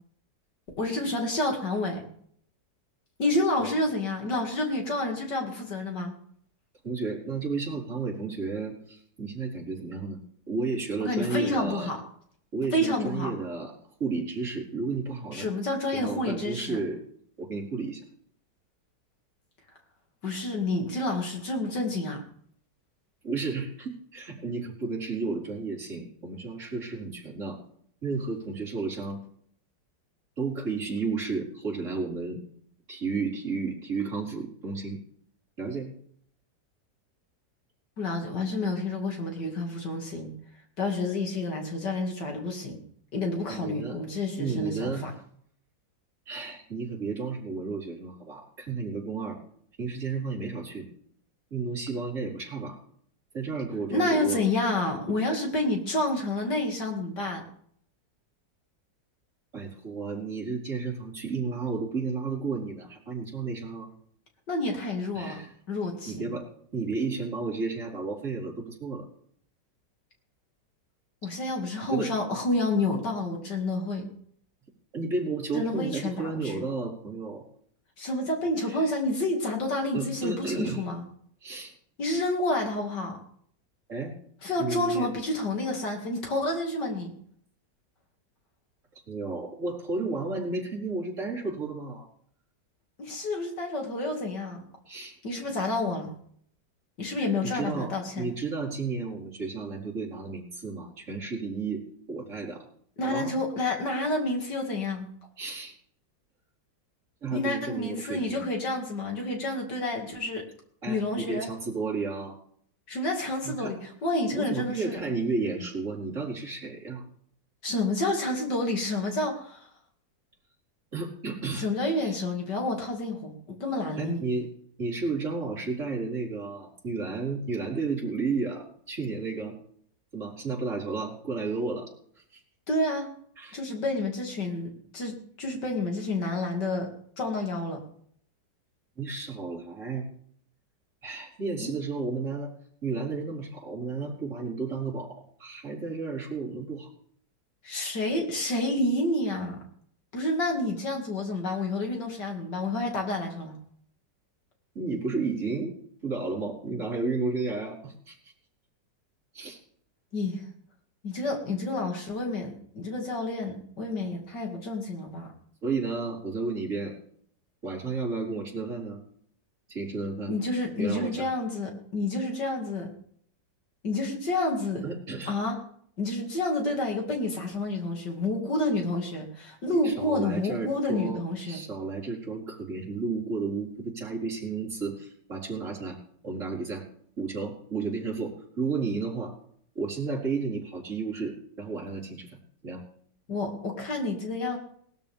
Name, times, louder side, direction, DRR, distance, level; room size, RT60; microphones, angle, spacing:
voice 1, 0.8-2.0 3.2-6.1 11.0-12.0 12.7-13.3 15.3-16.8 20.2-22.2 38.0-40.3 40.8-42.8 43.1-45.1 53.9-57.4 64.5-65.4 65.7-66.3 71.2-74.1 75.5-76.5 78.0-81.0 82.0-83.2 84.4-87.1 93.0-94.6 95.2-96.1 97.0-98.3 103.0-105.1 107.3-110.4 110.9-111.5 112.9-113.8 114.0-115.0 117.6-119.7 121.6-124.2 132.7-133.1 133.5-136.9 137.2-137.8 141.6-141.7 147.6-149.6 150.1-153.5 160.1-160.4 161.0-165.3 170.3-172.9 173.8-174.8 175.3-175.6 176.0-181.7 193.3-194.6, left 2 dB, 70° left, 1 dB, 2.9 m, -29 dB
voice 2, 6.8-11.9 12.5-13.7 14.0-15.5 15.9-17.0 17.4-18.0 23.2-27.6 28.0-29.2 30.4-32.4 32.9-35.0 35.6-35.9 43.5-44.0 44.4-45.1 46.3-49.4 49.8-50.9 51.5-52.8 53.3-54.4 59.5-63.9 65.1-65.5 66.1-66.5 66.7-69.0 71.9-72.1 74.9-77.4 78.7-78.8 79.9-80.8 81.4-81.7 83.9-84.1 84.6-85.1 89.1-92.1 94.9-95.1 97.1-101.8 102.1-102.6 103.0-103.3 105.4-105.7 107.2-108.4 110.8-112.4 113.4-113.7 114.3-117.0 120.9-121.7 122.0-122.1 124.0-124.5 124.8-129.5 130.1-131.9 132.3-132.4 133.4-133.6 139.0-140.0 141.0-142.5 142.8-146.9 154.7-155.7 156.0-158.2 159.3-159.6 165.6-167.0 167.6-169.0 169.7-170.3 170.8-171.3 174.8-175.3 179.7-181.2 181.4-186.0 186.2-186.8 187.2-189.3 189.7-192.8, right 4 dB, 45° right, -5 dB, 4.5 m, -32 dB
20.5 x 12.5 x 3.5 m, 0.63 s
omnidirectional pair, 1.9 m